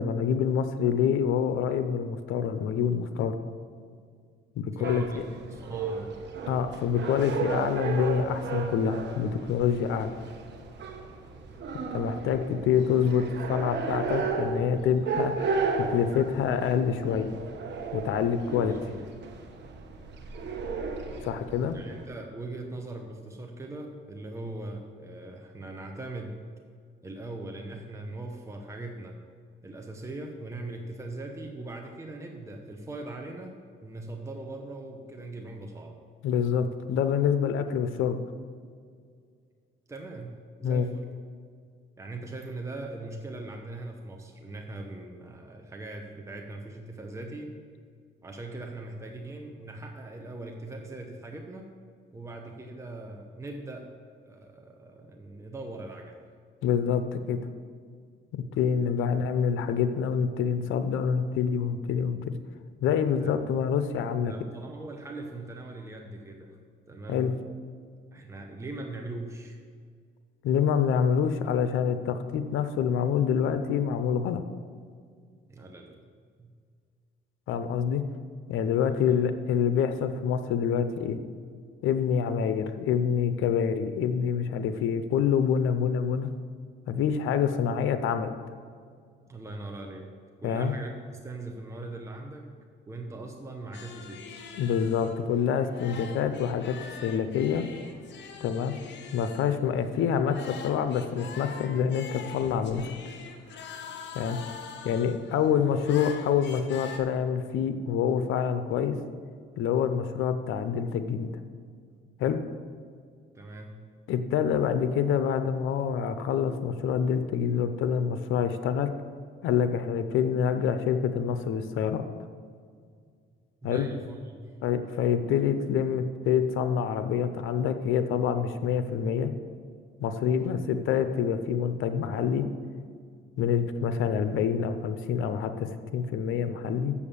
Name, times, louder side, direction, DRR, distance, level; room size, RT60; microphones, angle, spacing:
voice 1, 0.0-3.3 4.6-5.2 6.5-10.1 11.9-15.3 15.8-17.3 17.9-18.7 21.2-21.8 36.2-38.2 40.6-40.9 56.6-57.4 58.5-62.3 62.8-64.3 67.1-67.3 70.4-74.4 77.5-78.0 78.5-81.2 81.8-86.3 86.9-88.3 90.4-90.7 94.6-96.8 97.0-97.6 98.4-98.7 99.1-102.8 104.1-104.4 104.8-109.0 109.6-111.3 112.2-112.4 114.1-118.9 119.4-122.0 123.6-123.9 124.6-129.3 130.0-132.5 133.4-136.9, left 7 dB, 85° left, 10 dB, 0.6 m, -26 dB
voice 2, 4.7-6.2 18.5-19.1 21.7-26.4 27.0-29.2 29.6-33.6 33.8-36.0 39.9-41.1 42.0-47.5 48.2-51.7 52.1-53.9 54.2-56.2 63.2-63.6 64.3-66.6 66.9-67.3 68.1-69.6 75.5-76.0 76.4-76.5 79.0-79.2 89.2-90.1 90.4-92.5 92.9-94.3 105.3-105.6 113.3-113.8 123.6-124.4, right 2 dB, 15° right, 2 dB, 1.0 m, -40 dB
sound 1, 4.8-22.1, right 4 dB, 60° right, 1.2 m, -34 dB
sound 2, 93.7-107.0, left 6 dB, 65° left, 1.0 m, -44 dB
7.1 x 6.9 x 7.0 m, 2.1 s
cardioid pair, 90°, 20 cm